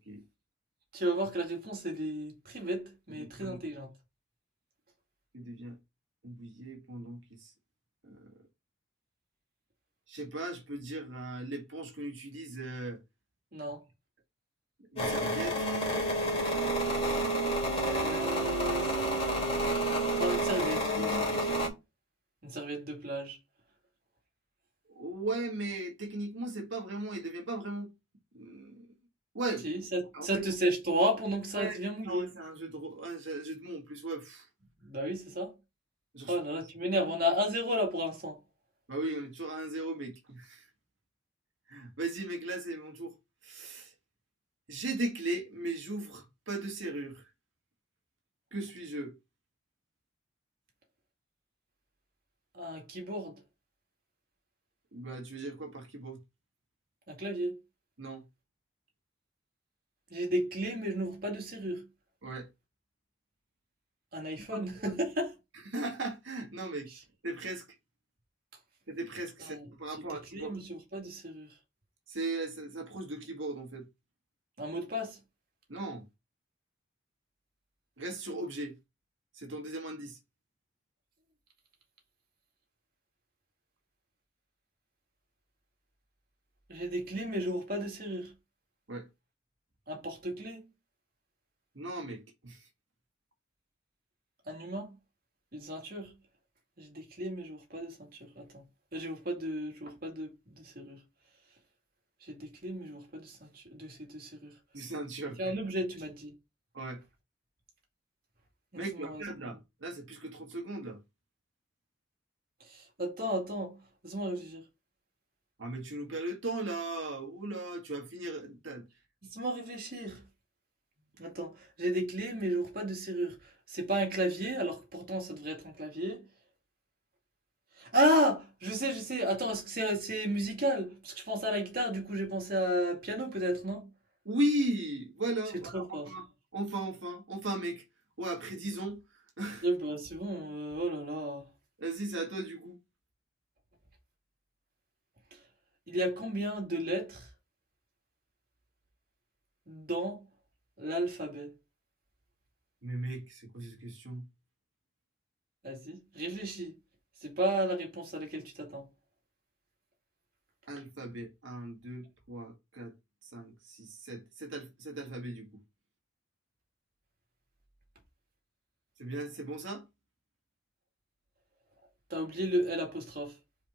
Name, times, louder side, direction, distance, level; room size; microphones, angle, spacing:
voice 1, 0.9-3.9 13.5-13.8 17.7-18.9 20.1-21.6 22.4-23.4 29.6-32.3 34.8-35.5 36.3-38.4 52.5-53.3 57.1-57.6 60.1-61.8 64.1-65.3 69.4-69.7 70.1-71.5 74.6-75.2 86.7-88.3 89.9-90.7 94.5-94.9 95.5-96.1 96.8-98.6 98.9-101.0 102.2-104.5 105.4-106.3 108.7-109.2 112.7-113.8 114.0-114.6 119.2-120.2 121.2-126.2 127.8-133.9 135.7-136.1 139.6-141.4 145.9-147.3 149.7-150.2 150.8-151.5 155.6-156.7 157.2-158.9 172.1-173.3, right 1 dB, 50° right, 2.2 m, -33 dB
voice 2, 3.1-3.6 5.3-5.8 6.2-7.5 8.0-8.3 10.1-13.0 14.9-15.7 24.9-27.9 28.3-28.9 29.3-29.7 30.1-30.4 31.5-31.8 32.1-34.5 36.1-36.3 36.8-36.9 38.9-40.7 41.7-43.1 43.4-43.9 44.7-47.2 48.5-49.2 54.9-56.2 58.0-58.2 62.2-62.5 64.5-65.0 65.7-66.9 67.2-67.6 68.9-70.6 72.1-73.9 75.7-76.1 78.0-78.8 79.4-80.2 88.9-89.1 91.8-92.6 104.7-105.5 106.7-107.0 108.8-111.0 115.6-118.8 134.3-136.2 136.5-137.8 138.2-139.0 139.4-139.6 141.8-142.8 152.8-154.3 160.7-162.9 163.3-165.5 169.0-169.8, right 2 dB, 75° right, 1.8 m, -37 dB
sound 1, 15.0-21.7, right 1 dB, 30° left, 2.7 m, -29 dB
4.9 x 4.8 x 4.2 m
head